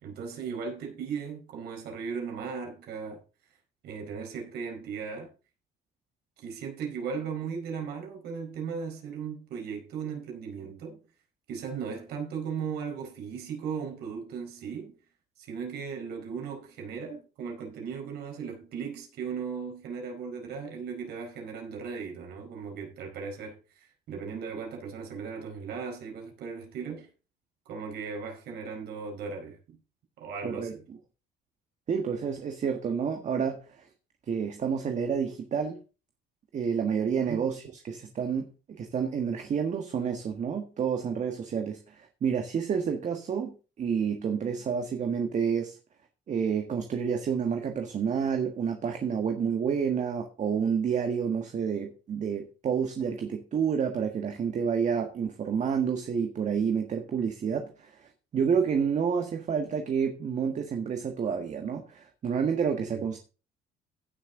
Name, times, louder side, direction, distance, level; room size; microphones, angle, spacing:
voice 1, 0.0-3.2 3.8-5.3 6.4-11.1 11.5-15.0 15.4-27.1 27.6-29.8 30.2-30.8 37.2-37.5 62.8-63.1, right 6 dB, 75° right, 4.7 m, -37 dB
voice 2, 30.4-30.7 31.9-33.9 34.3-35.8 36.5-38.5 38.8-45.8 46.3-63.2, right 7 dB, 45° right, 1.6 m, -29 dB
16.0 x 6.7 x 3.8 m
cardioid pair, 110°, 17 cm